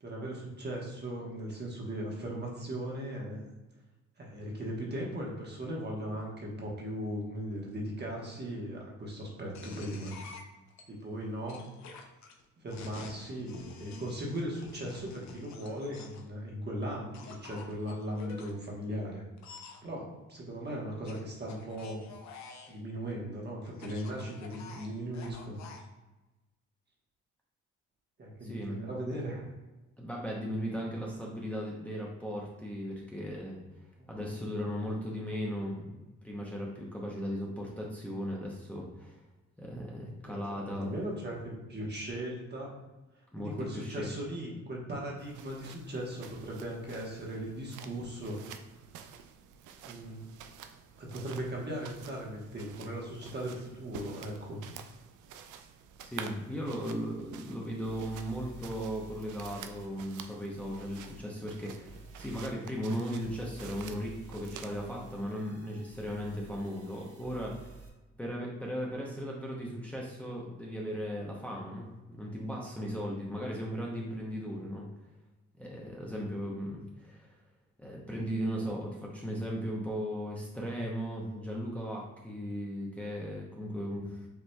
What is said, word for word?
per avere successo, nel senso di affermazione, eh, richiede più tempo e le persone vogliono anche un po' più, come dire, dedicarsi a questo aspetto prima. E poi no, fermarsi e conseguire il successo per chi lo vuole in, in quell'ambito, cioè quella- l'ambito familiare. Però secondo me è una cosa che sta un po' diminuendo, no? Infatti le nascite di- diminuiscono. E anche lì Sì, bisognerà vedere. vabbè, è diminuita anche la stabilità de- dei rapporti perché adesso durano molto di meno, prima c'era più capacità di sopportazione, adesso eh, è Certo, durano di calata meno, c'è anche più scelta. Quindi molta quel più successo scelta. lì, quel paradigma di successo potrebbe anche essere ridiscusso, mm, e potrebbe cambiare e mutare nel tempo, nella società del futuro, ecco. Sì, io lo, lo- lo vedo molto collegato mm, proprio ai social, il successo, perché sì, magari prima un uomo di successo era uno ricco che ce l'aveva fatta, ma non necessariamente famoso. Ora, per, ave- per- per essere davvero di successo devi avere la fama, no? Non ti bastano i soldi, magari sei un grande imprenditore, no? Eh, ad esempio, mh, eh, prendi, non so, ti faccio un esempio un po' estremo, Gianluca Vacchi, che è comunque un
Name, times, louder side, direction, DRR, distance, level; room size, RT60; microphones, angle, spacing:
voice 1, 0.0-3.5 4.2-10.2 10.9-11.7 12.6-19.2 19.8-22.0 22.7-25.6 28.2-29.4 34.0-34.3 40.2-42.7 43.4-48.4 49.8-50.3 51.0-54.6 75.8-75.9, right 1 dB, 35° right, -2 dB, 1.2 m, -38 dB
sound 1, 9.5-10.8 11.5-16.3 17.1-18.5 19.4-19.8 21.1-22.8 23.7-25.9, left 4 dB, 65° left, 0.8 m, -49 dB
voice 2, 28.4-28.9 30.0-33.6 34.1-36.0 36.2-39.2 39.6-40.9 43.3-44.1 56.0-67.7 68.2-74.8 75.6-77.3 77.8-84.3, equal, 5° left, -3 dB, 0.8 m, -37 dB
sound 2, 45.2-64.9, right 7 dB, 75° right, 0.5 m, -50 dB
sound 3, 57.8-59.9 60.5-61.2 61.8-62.6 63.2-67.9, right 1 dB, 55° right, 1.0 m, -51 dB
6.9 x 3.0 x 2.3 m, 1.1 s
cardioid pair, 90°, 30 cm